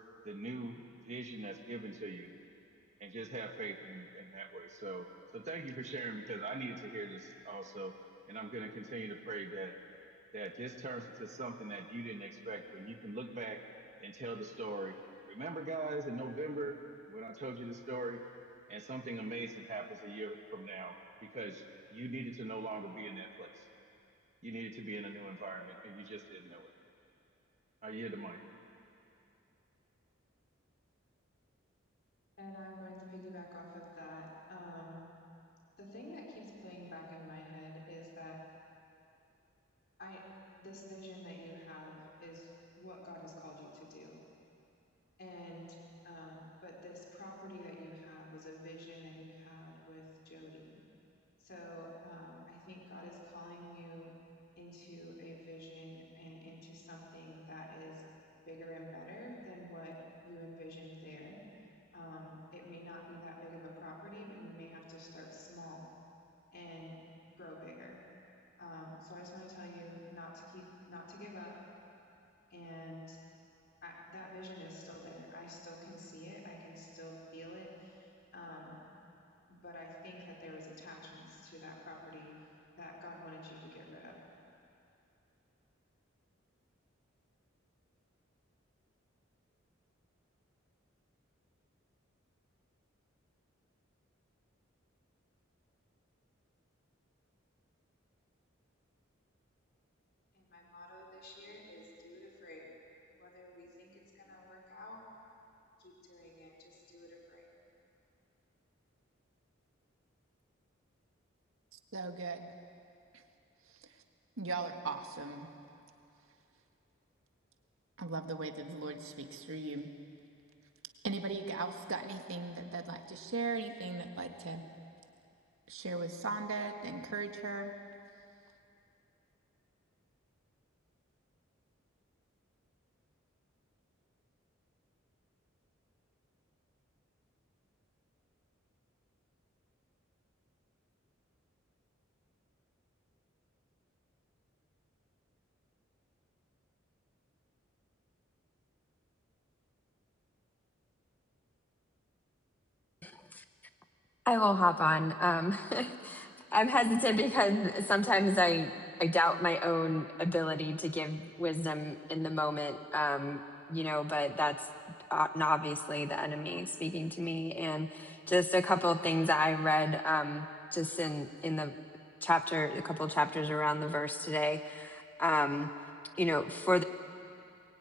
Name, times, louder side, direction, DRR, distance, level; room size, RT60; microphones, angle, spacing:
voice 1, 0.2-2.3 3.0-5.1 5.3-7.9 8.3-9.7 10.3-13.6 14.0-15.0 15.3-16.8 17.1-18.2 18.7-21.6 21.9-23.6 24.4-26.7 27.8-28.4, right 2 dB, 35° right, 3 dB, 1.5 m, -42 dB
voice 2, 32.4-35.1 35.8-38.4 40.0-40.2 40.6-42.5 42.8-44.2 45.2-45.8 46.0-50.8 51.4-54.1 54.6-58.0 58.5-60.0 60.2-61.4 61.9-65.9 66.5-67.0 67.3-68.0 68.6-71.6 72.5-73.2 73.8-78.9 79.5-82.3 82.7-84.2 100.3-102.7 103.1-105.0 105.8-107.6, left 1 dB, 50° left, -1 dB, 4.7 m, -50 dB
voice 3, 111.9-112.5 113.1-113.2 113.7-113.9 114.4-115.5 118.0-119.9 121.0-124.7 125.7-127.7, right 3 dB, 85° right, 5 dB, 1.8 m, -38 dB
voice 4, 153.0-153.4 154.3-158.7 159.0-163.4 163.7-164.6 165.1-170.5 170.7-171.8 172.2-175.7 176.2-176.8, left 1 dB, 10° left, 9 dB, 0.9 m, -31 dB
22.5 x 22.5 x 9.4 m, 2.6 s
head